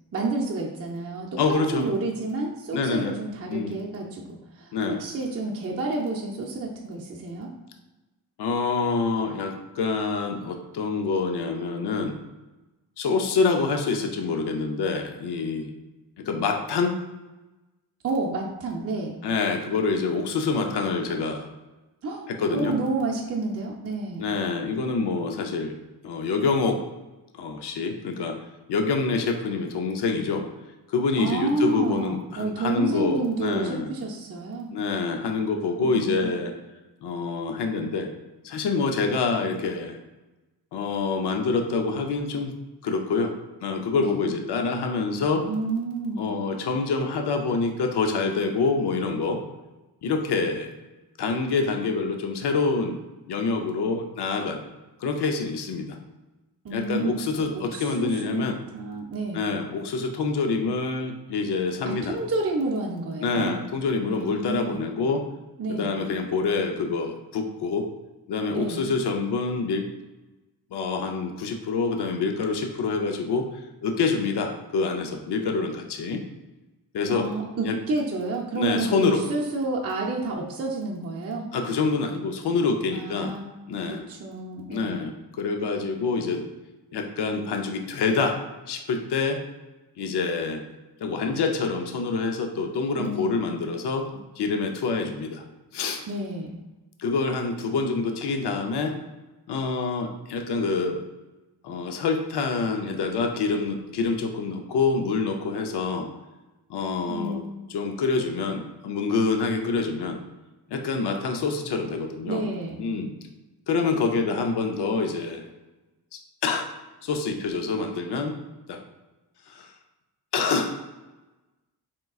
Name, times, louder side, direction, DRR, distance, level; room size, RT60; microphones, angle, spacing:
voice 1, 0.1-1.3 1.7-7.5 18.0-19.1 22.0-24.3 31.2-34.7 35.8-36.4 44.0-44.1 45.4-46.3 56.6-59.4 61.9-63.6 64.1-64.8 65.6-66.0 68.5-68.9 77.1-81.5 82.9-83.5 83.9-85.1 93.0-93.3 96.1-96.5 107.1-107.5 112.3-112.9, right 3 dB, 35° right, -1 dB, 0.5 m, -30 dB
voice 2, 1.4-1.9 2.7-3.1 3.5-3.8 4.7-5.0 8.4-12.2 13.0-15.7 16.2-17.0 19.2-21.5 22.3-22.8 24.2-25.8 26.0-26.8 27.4-28.4 28.7-30.4 30.9-33.9 34.7-36.5 37.0-38.1 38.4-40.0 40.7-42.5 42.8-43.3 43.6-45.4 46.2-49.4 50.0-50.7 51.2-53.0 53.3-54.6 55.0-56.0 56.7-58.6 59.3-62.2 63.2-65.2 65.7-67.9 68.3-69.8 70.7-76.2 76.9-77.3 77.6-77.8 78.5-79.2 81.5-83.3 83.7-84.0 84.7-86.5 86.9-88.4 88.7-89.4 90.0-90.6 91.0-94.1 94.4-95.4 95.7-96.0 97.0-98.9 99.5-101.0 101.6-106.1 106.7-107.4 107.7-110.2 110.7-112.4 112.8-113.1 113.7-115.5 116.1-116.7 117.0-118.4 118.7-118.8 119.5-119.7 120.3-120.8, left 4 dB, 75° left, 4 dB, 0.6 m, -26 dB
4.4 x 3.6 x 2.3 m, 1.1 s
wide cardioid pair, 145°, 40 cm